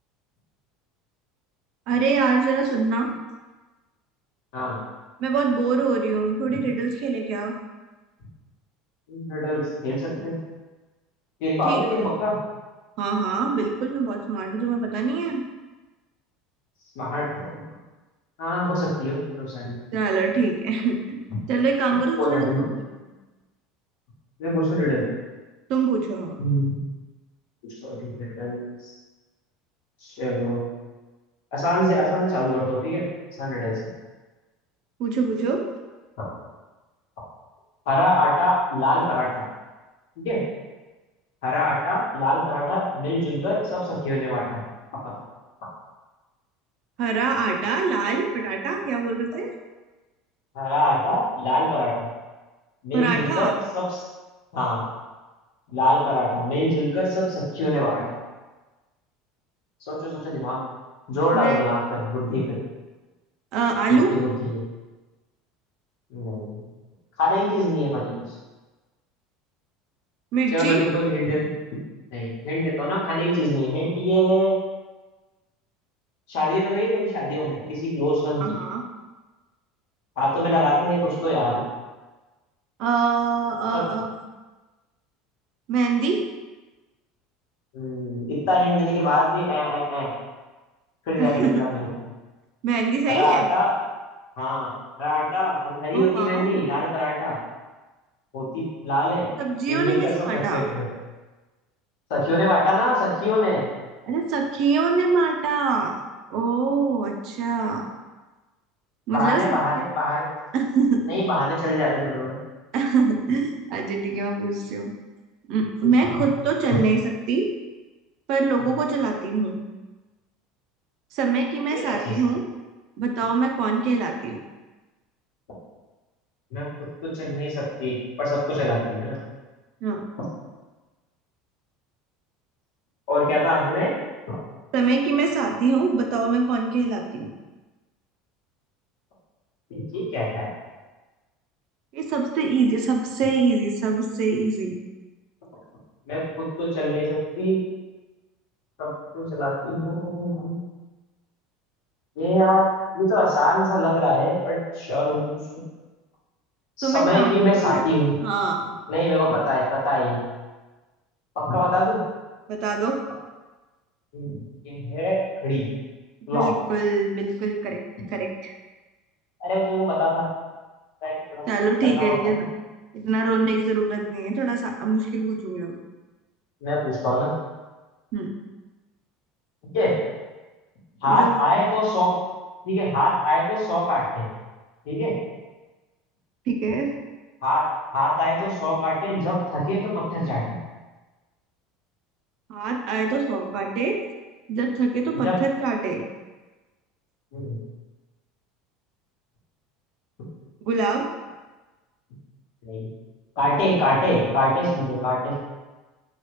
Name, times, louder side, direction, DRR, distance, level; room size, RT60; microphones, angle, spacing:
voice 1, 1.9-3.1 5.2-7.5 11.6-12.1 13.0-15.4 19.9-21.2 21.5-22.5 25.7-26.4 35.0-35.6 47.0-49.5 52.9-53.6 61.3-61.8 63.5-64.1 70.3-70.9 78.4-78.8 82.8-84.1 85.7-86.2 91.2-91.6 92.6-93.5 95.9-96.6 99.4-100.6 104.1-105.9 106.3-107.8 109.1-109.8 110.5-111.0 112.7-114.9 115.5-117.5 118.3-119.6 121.1-122.5 123.0-124.4 129.8-130.0 134.7-137.3 141.9-144.8 156.8-157.8 158.2-158.8 162.5-163.0 166.3-167.8 168.1-168.5 171.5-172.5 172.9-175.7 178.1-178.3 181.1-181.4 186.5-186.9 192.5-194.0 194.5-196.0 200.6-201.1, right 4 dB, 60° right, 3 dB, 0.4 m, -24 dB
voice 2, 9.1-10.4 11.4-12.4 16.9-17.6 18.4-19.8 22.2-22.7 24.4-25.0 26.4-26.8 27.8-28.9 30.0-30.7 31.5-33.0 33.4-33.8 37.9-39.4 40.2-40.4 41.4-44.6 50.5-52.1 52.8-54.0 54.5-54.8 55.7-58.1 59.9-60.6 61.1-62.6 63.9-64.6 66.1-66.6 67.2-68.1 70.5-71.5 72.1-74.5 76.3-78.4 80.2-81.6 83.7-83.9 87.7-90.1 91.1-91.9 93.1-93.7 94.4-94.7 95.0-97.4 98.3-99.3 99.7-100.8 102.1-103.7 109.1-110.3 111.1-112.4 116.0-116.1 121.7-122.1 126.5-126.6 127.1-129.2 133.1-133.9 134.3-134.4 139.7-140.5 146.1-147.6 148.8-150.6 152.2-152.7 152.9-155.6 156.8-158.1 158.9-160.2 161.3-162.0 164.1-164.3 164.6-165.7 166.3-166.5 169.4-170.3 171.0-171.4 172.0-172.1 176.6-177.3 179.7-180.0 181.0-182.1 182.6-184.3 184.8-185.1 187.4-187.6 187.9-190.4 195.2-195.4 197.3-197.6 202.6-202.9 203.4-205.3, left 1 dB, 80° left, -5 dB, 1.2 m, -23 dB
3.0 x 2.3 x 3.1 m, 1.2 s
supercardioid pair, 120°, 0 cm